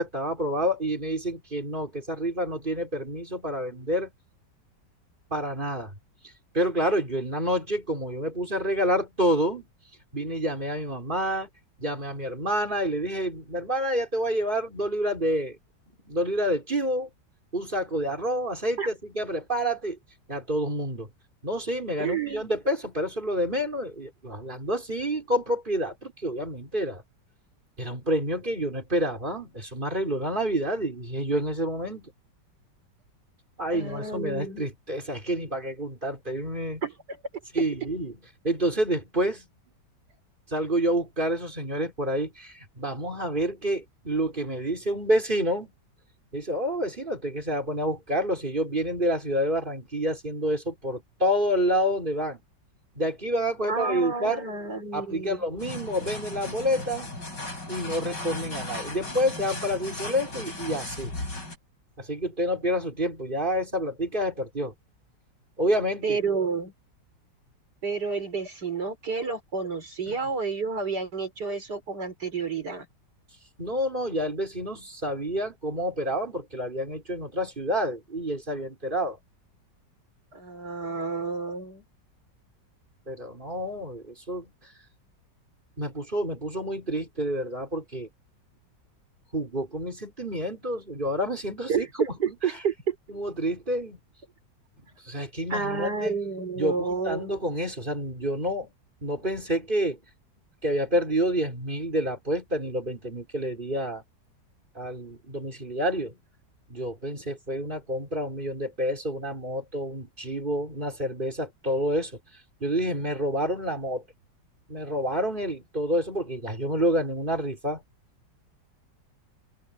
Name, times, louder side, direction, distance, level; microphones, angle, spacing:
voice 1, 0.0-4.1 5.3-5.9 6.5-9.7 10.1-11.5 11.8-15.6 16.0-17.1 17.5-20.0 20.3-21.1 21.4-27.0 27.8-32.1 33.6-36.8 37.5-38.2 38.4-39.5 40.5-45.7 46.3-52.4 53.0-54.4 54.9-57.1 57.7-61.1 62.0-64.7 65.6-66.2 70.1-70.2 73.6-79.2 83.1-84.5 85.8-88.1 89.3-91.9 92.2-92.4 93.1-94.0 95.0-96.2 96.6-98.7 99.0-100.0 100.6-104.0 104.8-106.2 106.7-112.2 112.6-114.0 114.7-117.8, equal, 25° right, 5.2 m, -28 dB
voice 2, 22.0-22.4 33.7-34.6 36.8-36.9 37.6-37.7 53.7-55.4 66.0-66.7 67.8-72.9 80.3-81.8 91.7-91.9 92.2-93.0 95.5-97.4, right 5 dB, 65° right, 5.0 m, -30 dB
sound 1, 55.6-61.6, left 2 dB, 80° left, 8.6 m, -36 dB
omnidirectional pair, 1.9 m